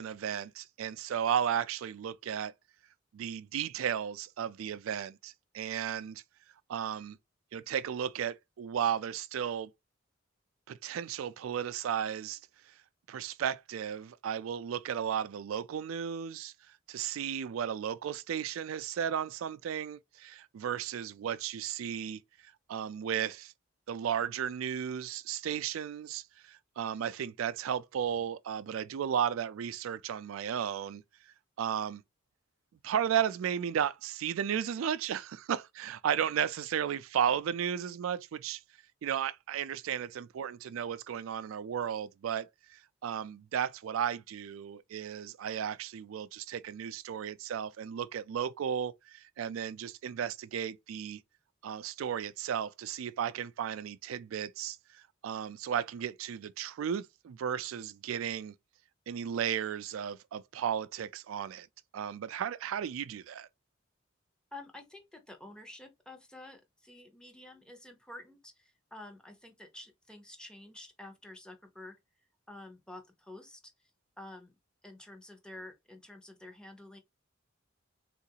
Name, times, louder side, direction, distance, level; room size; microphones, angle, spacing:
voice 1, 0.0-2.5 3.1-6.2 6.7-7.2 7.5-9.7 10.7-12.4 13.1-16.5 16.9-22.2 22.7-23.5 23.9-31.0 31.6-32.0 32.8-38.6 39.0-51.2 51.6-58.5 59.1-61.7 61.9-63.5, right 8 dB, 85° right, 0.3 m, -34 dB
voice 2, 64.5-72.0 72.5-73.9 74.2-74.5 74.8-77.0, left 2 dB, 5° left, 0.7 m, -49 dB
3.7 x 2.4 x 2.7 m
head